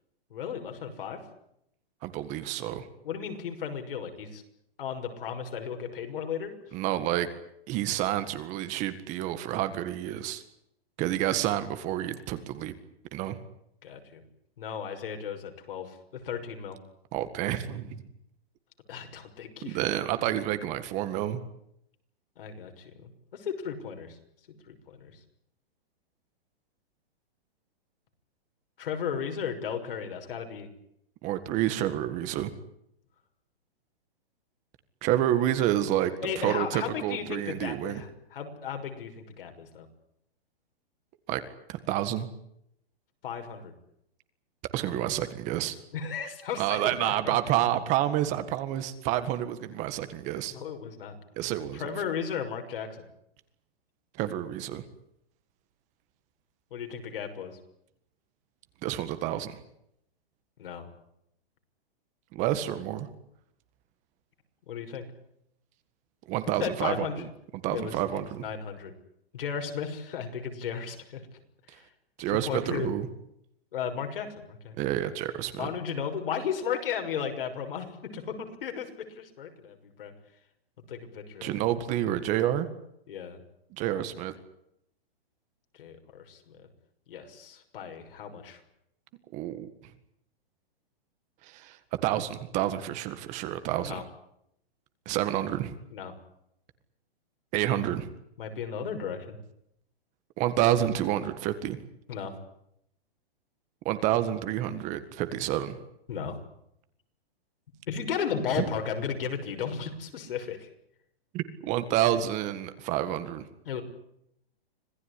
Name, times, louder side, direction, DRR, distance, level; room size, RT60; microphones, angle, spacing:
voice 1, 0.3-1.2 3.0-4.4 4.8-6.5 13.8-14.2 14.6-16.8 18.9-19.8 22.4-24.2 24.7-25.2 28.8-30.7 36.2-39.9 43.2-43.7 45.9-47.3 50.5-51.2 51.7-53.1 56.7-57.6 60.6-60.9 64.7-65.1 66.6-67.2 67.7-68.9 69.3-71.2 71.7-71.8 72.3-73.0 73.7-74.7 75.6-80.1 80.9-81.6 83.1-83.4 85.8-86.4 87.1-88.6 93.9-94.0 95.9-96.1 98.4-99.4 102.1-102.3 106.1-106.4 107.9-110.7 113.7-113.8, left 7 dB, 65° left, 5 dB, 6.3 m, -35 dB
voice 2, 2.0-2.9 6.7-7.3 7.7-10.4 11.0-12.7 13.1-13.4 17.1-18.0 19.7-21.4 31.2-32.5 35.0-38.0 41.3-41.4 41.7-42.3 44.7-45.8 46.6-50.6 51.4-51.9 54.2-54.8 58.8-59.6 62.3-63.1 66.3-67.1 67.6-68.4 72.2-73.1 74.8-75.7 81.4-82.7 83.7-84.3 89.3-89.7 91.4-94.0 95.1-95.7 97.5-98.1 100.4-101.8 103.9-105.8 108.5-108.7 111.3-113.5, right 12 dB, 25° right, 11 dB, 1.8 m, -29 dB
26.5 x 18.0 x 9.9 m, 0.77 s
hypercardioid pair, 160°, 30 cm